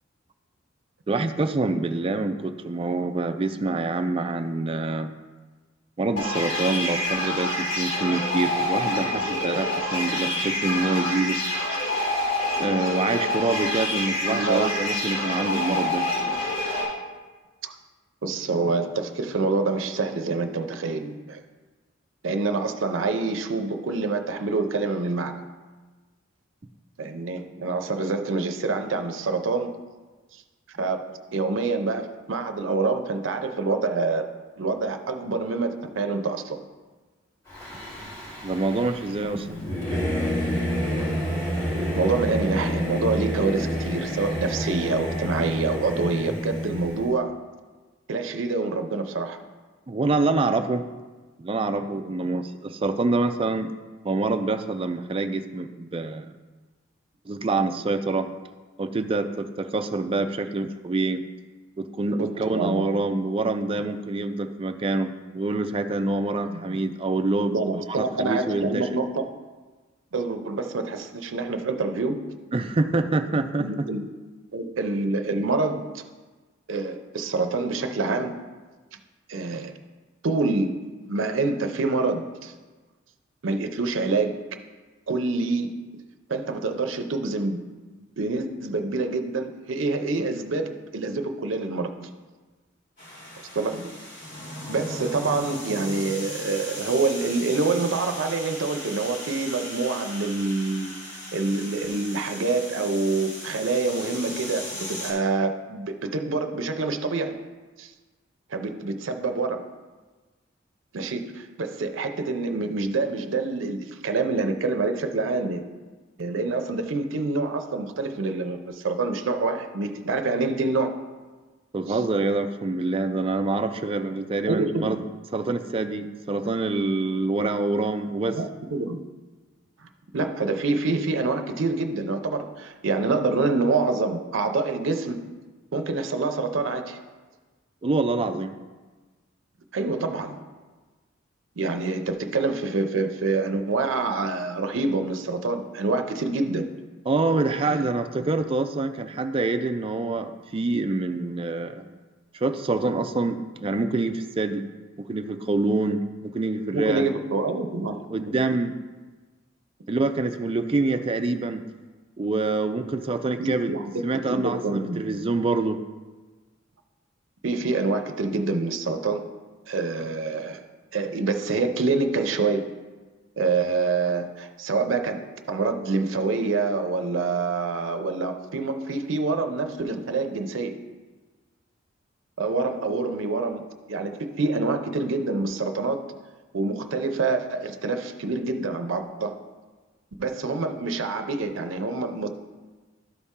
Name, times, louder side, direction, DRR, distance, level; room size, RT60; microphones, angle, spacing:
voice 1, 1.1-5.1 6.0-11.4 12.6-16.1 38.4-39.7 49.9-50.9 51.4-53.7 54.0-56.3 57.3-58.3 58.8-61.2 61.8-67.6 67.9-69.0 72.5-73.9 121.7-125.0 125.3-128.4 137.8-138.5 147.1-151.9 152.4-154.6 155.0-157.1 158.1-158.8 159.9-161.6 162.2-163.8 164.0-165.8, right 3 dB, 30° right, 8 dB, 0.4 m, -26 dB
sound 1, 6.2-16.8, left 1 dB, 80° left, 1.9 m, -27 dB
voice 2, 14.3-14.8 17.6-17.8 18.2-21.4 22.2-25.4 27.0-29.8 30.7-34.3 34.6-36.6 41.9-47.4 48.1-49.4 62.1-62.9 66.5-66.8 67.5-69.2 70.1-72.2 73.6-74.0 74.5-76.0 76.7-78.3 79.3-79.7 80.2-80.7 81.1-82.5 83.4-84.4 85.1-85.7 86.3-87.6 88.2-92.1 93.5-94.0 94.7-100.9 101.3-107.4 107.8-107.9 108.5-109.7 110.9-115.6 116.2-120.9 121.9-122.0 124.5-125.0 128.3-129.0 130.1-135.2 135.7-137.0 139.7-140.4 141.6-146.6 147.6-147.9 156.7-158.0 163.4-165.2 167.4-169.3 169.7-170.6 170.9-172.7 173.4-180.7 182.4-186.1 186.5-189.4 190.2-192.3, right 3 dB, 90° right, 6 dB, 0.6 m, -26 dB
Singing / Musical instrument, 37.5-47.1, equal, 20° left, 2.6 m, -29 dB
sound 2, 93.0-105.1, left 1 dB, 45° left, 2.7 m, -37 dB
12.5 x 4.2 x 3.6 m, 1.3 s
head